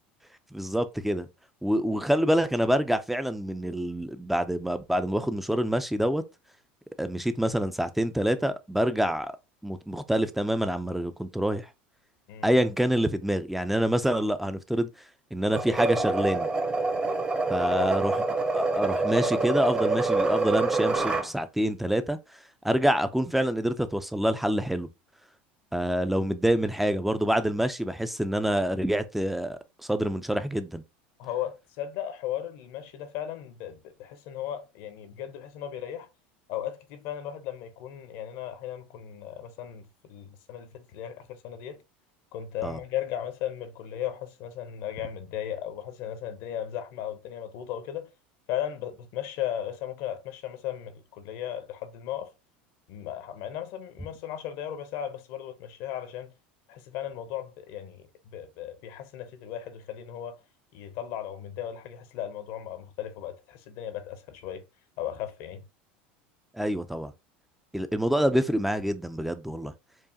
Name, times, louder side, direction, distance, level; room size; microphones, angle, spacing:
voice 1, 0.5-1.3 1.6-6.2 7.0-9.3 9.6-11.7 12.4-14.9 15.3-16.5 17.5-18.2 18.5-22.2 22.6-24.9 25.7-30.8 42.6-42.8 66.5-67.1 67.7-69.7, equal, 5° right, 0.4 m, -26 dB
sound 1, 15.5-21.3, right 3 dB, 20° right, 0.8 m, -26 dB
voice 2, 31.2-36.1 36.5-41.8 42.3-48.1 48.5-52.3 52.9-56.3 56.7-60.4 60.7-64.6 65.0-65.6, left 10 dB, 65° left, 0.8 m, -36 dB
4.6 x 2.4 x 2.8 m
supercardioid pair, 100°, 5 cm